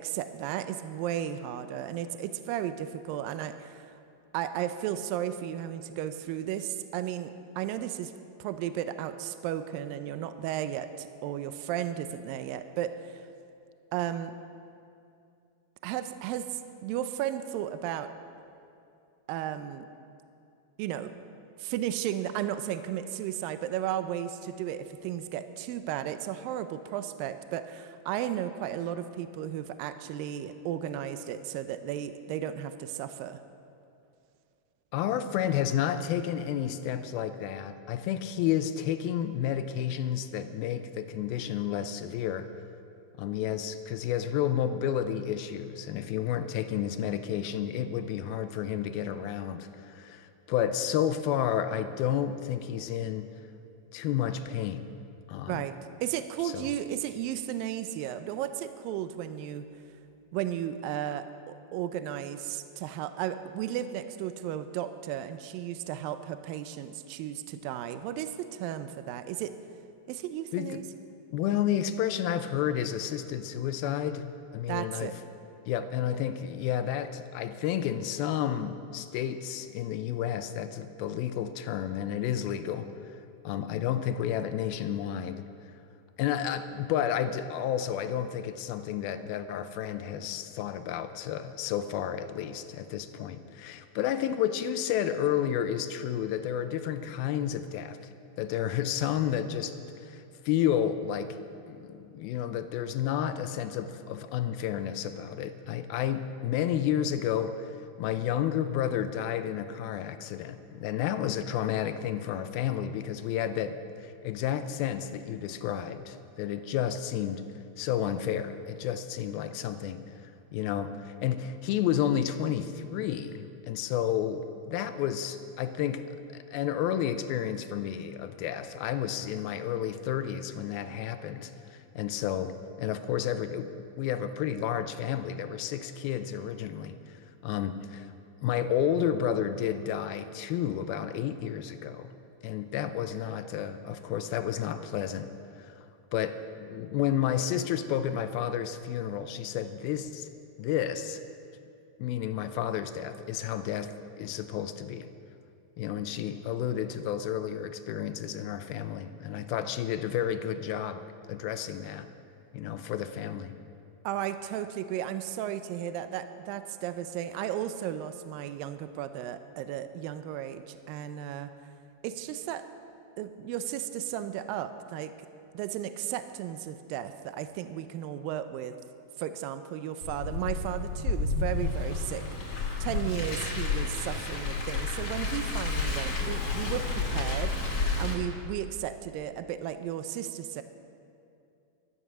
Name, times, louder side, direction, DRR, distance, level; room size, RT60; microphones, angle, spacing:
voice 1, 0.0-3.9 4.3-8.1 8.4-13.3 13.9-14.4 15.8-18.1 19.3-19.9 20.8-21.1 21.6-33.4 55.5-55.7 56.0-59.7 60.3-69.6 70.1-70.8 74.7-75.1 164.0-171.5 172.0-172.6 173.2-175.3 175.5-178.7 179.2-190.6, right 11 dB, 80° right, 10 dB, 2.2 m, -34 dB
voice 2, 34.9-42.5 43.2-53.3 53.9-54.9 55.3-55.7 56.5-56.7 70.5-70.8 71.3-75.1 75.7-85.7 86.2-98.0 98.4-101.4 101.7-117.4 117.8-126.1 126.3-138.1 138.4-142.1 142.4-145.9 146.1-150.3 150.6-151.2 152.0-153.9 154.2-155.1 155.8-161.0 161.3-162.1 162.5-163.6, left 10 dB, 85° left, 10 dB, 2.4 m, -31 dB
Car, 180.0-188.1, left 3 dB, 40° left, 2.9 m, -30 dB
15.0 x 12.5 x 6.1 m, 2.5 s
omnidirectional pair, 4.5 m